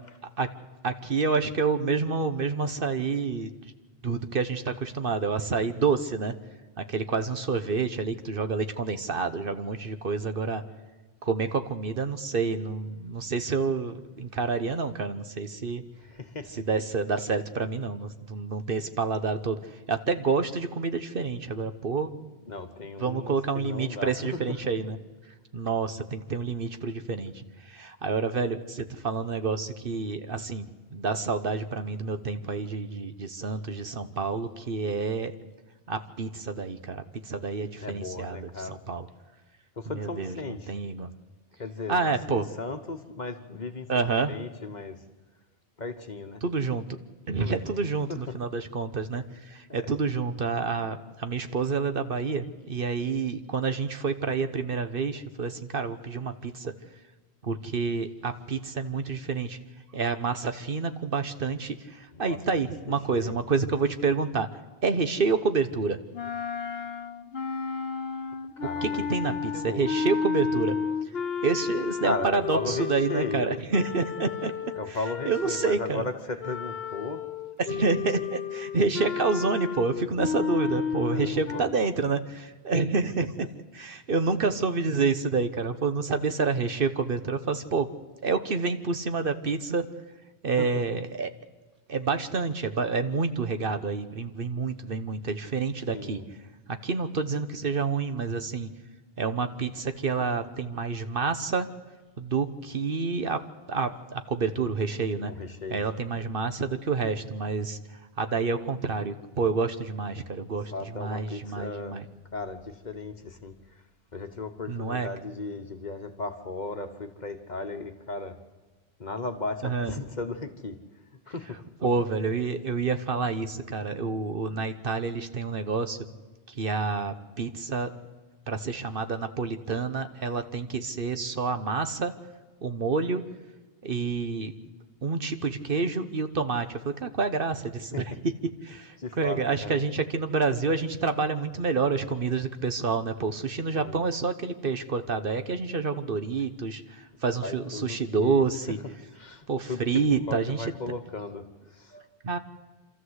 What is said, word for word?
A- Aqui eu acho que é o mesmo, o mesmo açaí do, do que a gente tá acostumado. É o açaí doce, né? Aquele quase um sorvete ali que tu joga leite condensado, joga um monte de coisa. Agora, comer com a comida, não sei. Não, não sei se eu encararia, não, cara. Não sei se, se dá, essa- dá certo pra mim, não. Não, não. Não tem esse paladar todo. Eu até gosto de comida diferente. Agora, pô, Não, tem vamos uns colocar um que não limite pra dá. esse diferente aí, né? Nossa, tem que ter um limite pro diferente. Agora, velho, você tá falando um negócio que, assim, dá saudade pra mim do meu tempo aí de, de, de Santos, de São Paulo, que é a pizza daí, cara. A pizza daí é É boa, né, diferenciada de São cara? Paulo. Eu sou de Meu São Deus, não Vicente. tem igual. Quer dizer, Ah, é, nasci em pô. Santos, mas vivo em São Aham. Vicente, mas pertinho, né? Tudo junto. É tudo junto no final das contas, né? É tudo junto. A, a, a minha esposa, ela é da Bahia. E aí, quando a gente foi pra aí a primeira vez, eu falei assim, cara, eu vou pedir uma pizza porque a pizza é muito diferente. É a massa fina com bastante. Aí, tá aí, Bastante uma coisa, uma recheio. coisa que eu vou te perguntar. É recheio ou cobertura? O Cara, que que tem na muito pizza? É recheio ou pergunta. cobertura? Esse, esse é um Cara, eu falo paradoxo daí, né, cara? recheio. Eu falo Eu não recheio, mas sei, cara. agora que você perguntou, Recheio é calzone, pô. Eu fico nessa dúvida. Pô, recheio é o que tá dentro, né? Eu nunca soube dizer isso daí, cara. Pô, eu não sabia se era recheio ou cobertura. Eu falo assim, pô, é o que vem por cima da pizza. É, é, é bastante, é, ba- é muito regado aí. Vem, vem muito, vem muito. É diferente sim. daqui. Aqui não tô dizendo que seja ruim, mas assim, é uma pizza que ela tem mais massa do que a, a, a cobertura, o recheio, O né? recheio. Ela tem mais massa do que o resto, mas a daí é o contrário. Pô, eu gosto demais, cara. Eu De gosto fato, é uma demais, demais, pizza, demais. cara, diferente, assim. Eu já tive a Não é, cara? oportunidade de, de viajar pra fora, fui pra Itália e, cara, nada bate a Aham. pizza daqui. Pô, velho, eu ia, eu ia falar isso, cara. O, o- na Itália eles têm um negócio que a pizza, para ser chamada napolitana, ela tem que ser só a massa, o molho e um tipo de queijo e o tomate. Eu falei, cara, qual é a graça disso daí? De Qual é a gra- fato, Acho que a cara. gente aqui no Brasil, a gente trabalha muito melhor as comidas do que o pessoal, né? Pô, o sushi no Japão é Sim. só aquele peixe cortado. Aí aqui a gente já joga um Doritos, faz um Vai chu- tudo sushi que. doce, pô, Tudo que frita. A pipoca vai gente colocando.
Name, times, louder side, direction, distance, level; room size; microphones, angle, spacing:
voice 1, 0.8-3.7 4.0-6.3 6.8-10.6 11.2-15.8 16.5-22.3 23.0-25.0 25.5-30.7 30.9-35.3 35.9-39.1 39.9-41.1 41.9-42.5 43.9-44.3 46.4-47.0 47.3-56.7 57.4-59.6 59.9-64.5 64.8-66.0 68.8-70.8 71.4-74.5 75.2-76.0 77.6-83.5 83.7-87.9 88.2-89.9 90.4-91.3 91.9-96.2 96.7-98.7 99.2-101.7 102.2-103.4 103.7-105.3 105.7-112.1 114.7-115.1 119.6-120.0 121.8-126.1 126.5-127.9 128.5-132.1 132.6-133.2 133.8-134.5 135.0-138.3 138.6-148.8 149.5-151.0 152.2-152.4, right 4 dB, 55° right, 1.2 m, -28 dB
voice 2, 16.0-16.7 22.5-24.6 25.6-25.7 37.8-38.8 39.8-40.8 41.6-45.0 45.8-46.4 47.4-47.8 48.1-48.4 49.7-49.8 62.1-63.4 68.6-69.9 72.0-73.5 74.8-77.3 81.0-81.7 90.5-90.7 95.9-96.2 105.3-105.9 110.5-112.0 112.3-113.8 114.1-118.4 119.0-120.8 121.1-121.7 137.9-138.2 139.0-139.8 143.8-144.0 147.4-148.7 149.1-152.1, left 3 dB, 45° left, 1.3 m, -36 dB
sound 1, 66.1-76.0 76.4-81.6, left 6 dB, 65° left, 1.3 m, -32 dB
26.5 x 14.0 x 8.1 m
omnidirectional pair, 1.1 m